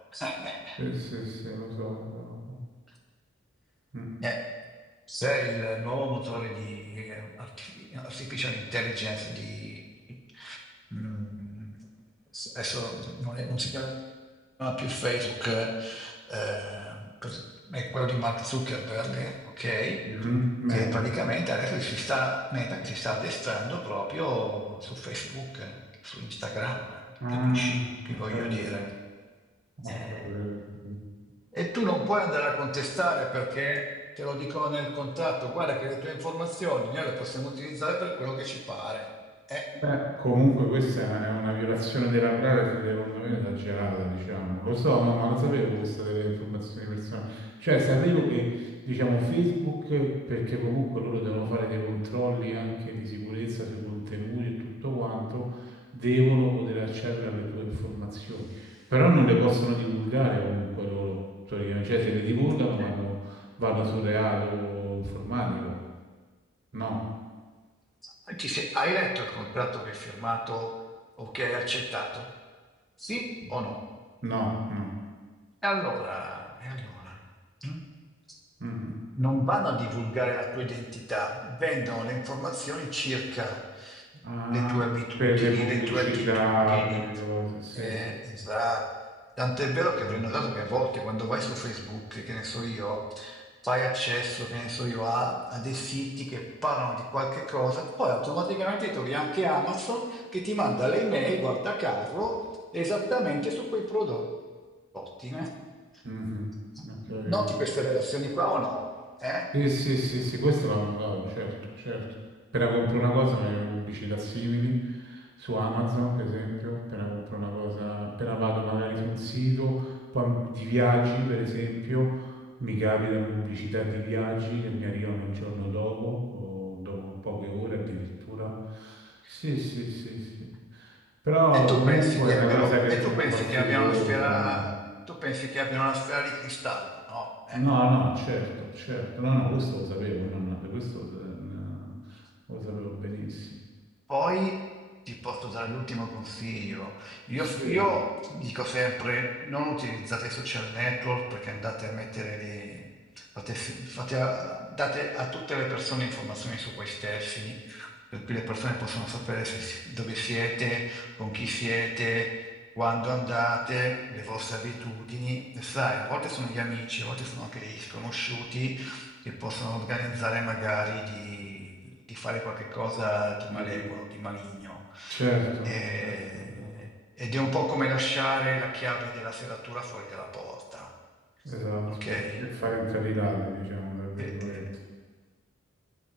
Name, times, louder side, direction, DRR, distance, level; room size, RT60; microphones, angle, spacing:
voice 1, 0.1-0.8 4.2-4.4 5.1-9.8 10.3-10.6 10.9-11.7 12.3-14.0 14.6-17.4 17.7-20.2 20.7-25.7 26.0-27.0 27.3-27.8 28.0-28.9 29.8-30.3 31.5-33.9 34.2-39.1 39.5-39.7 68.3-70.7 71.2-72.3 73.0-73.8 75.6-77.2 77.6-77.8 79.2-84.0 84.5-87.1 87.7-88.8 89.4-102.4 102.7-104.4 104.9-105.5 107.1-108.9 109.2-109.5 129.2-129.3 131.5-134.7 135.1-137.6 144.1-144.5 145.1-152.9 153.5-162.3 162.8-171.8 172.1-175.2 175.6-176.9 177.2-180.9 181.9-182.5 184.2-184.7, equal, ahead, -3 dB, 0.7 m, -31 dB
voice 2, 0.8-2.6 3.9-4.1 20.0-21.0 27.2-27.8 28.1-28.8 29.8-31.0 39.8-54.5 54.8-61.2 61.5-65.8 66.7-67.0 74.2-74.9 78.6-78.9 84.2-84.8 85.2-88.0 90.1-90.2 106.0-106.5 106.8-107.4 109.5-111.5 111.8-112.0 112.5-130.5 130.8-130.9 131.2-134.6 137.5-141.9 142.5-143.5 147.6-147.8 173.5-173.9 175.1-176.7 181.4-184.6, right 1 dB, 50° right, 1 dB, 1.2 m, -28 dB
9.8 x 7.7 x 2.8 m, 1.3 s
head